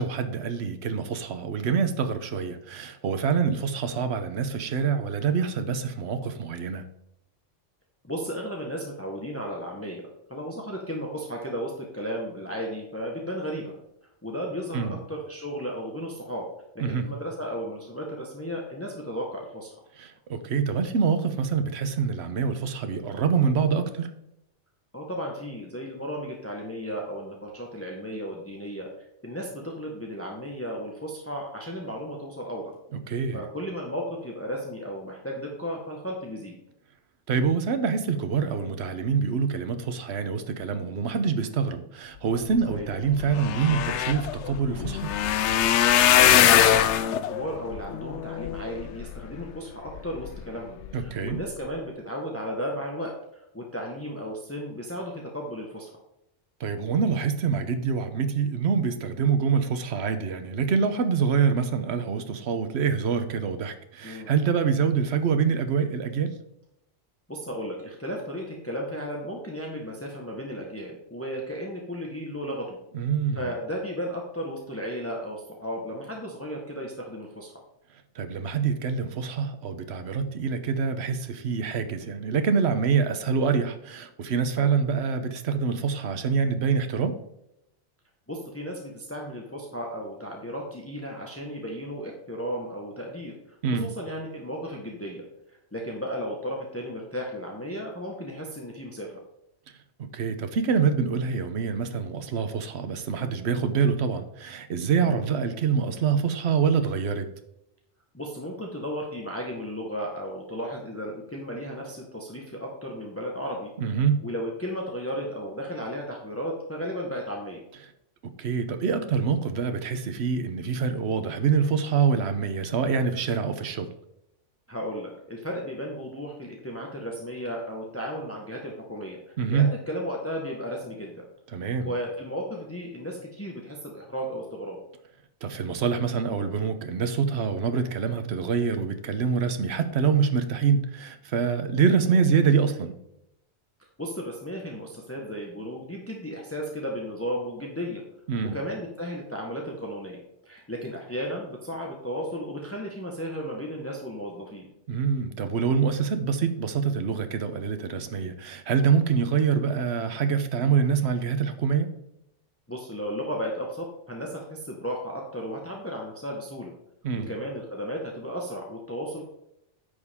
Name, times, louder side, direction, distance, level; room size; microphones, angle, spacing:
voice 1, 0.0-6.8 14.7-15.0 16.8-17.1 20.0-24.1 33.1-33.4 37.3-45.1 50.9-51.4 56.6-66.4 72.9-73.5 78.1-87.1 93.6-93.9 100.1-107.3 113.8-114.2 118.4-123.9 129.4-129.7 131.5-131.9 135.4-142.9 148.3-148.6 154.9-162.0 167.0-167.3, right 6 dB, 65° right, 1.1 m, -25 dB
voice 2, 8.0-10.0 10.3-13.7 14.2-16.5 16.9-19.8 24.9-28.9 29.2-32.7 33.3-36.5 42.6-42.9 45.9-55.9 64.0-64.3 67.3-72.8 73.3-77.5 84.5-84.7 88.3-95.2 95.7-99.1 105.0-105.2 108.1-113.7 114.2-117.6 124.7-131.2 131.8-134.8 142.0-142.2 144.0-148.0 148.4-150.2 150.4-154.7 159.1-159.3 162.7-166.7 167.1-169.2, equal, 10° left, 1.4 m, -34 dB
sound 1, 42.7-42.8 43.0-49.4 50.0-50.4 50.8-51.0 51.3-51.4, left 10 dB, 75° left, 0.9 m, -22 dB
10.0 x 6.5 x 3.6 m
omnidirectional pair, 1.2 m